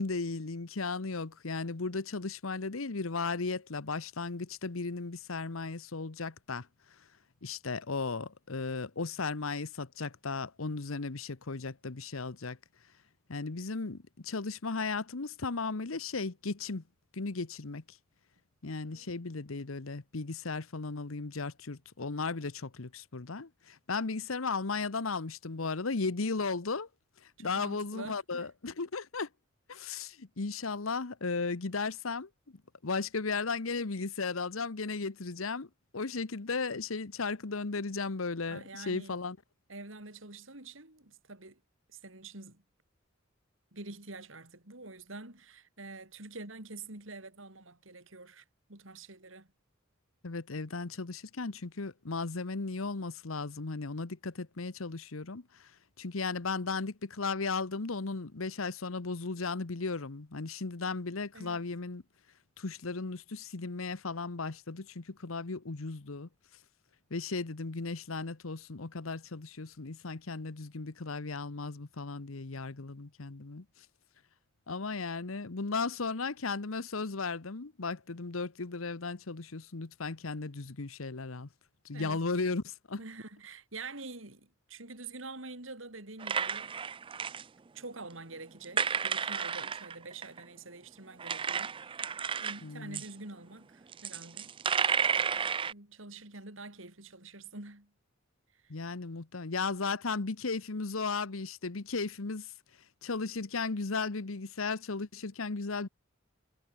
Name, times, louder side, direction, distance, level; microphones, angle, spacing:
voice 1, 0.0-6.7 7.4-12.6 13.3-16.8 17.1-18.0 18.6-26.9 27.2-29.3 29.7-32.3 32.8-39.4 50.2-55.7 56.0-62.0 62.6-66.3 67.1-73.6 74.7-81.5 81.8-83.0 92.6-93.0 98.7-102.5 103.0-105.9, left 4 dB, 85° left, 1.1 m, -35 dB
voice 2, 27.4-28.5 38.5-39.1 39.7-41.6 41.9-42.6 43.7-49.5 61.3-61.6 81.9-82.2 83.0-86.8 87.7-91.8 92.4-94.5 95.7-97.9 98.5-98.7, right 3 dB, 65° right, 4.4 m, -46 dB
sound 1, 86.2-87.4 88.6-90.4 91.2-92.6 92.9-93.1 93.9-95.7, right 6 dB, 25° right, 0.4 m, -32 dB
head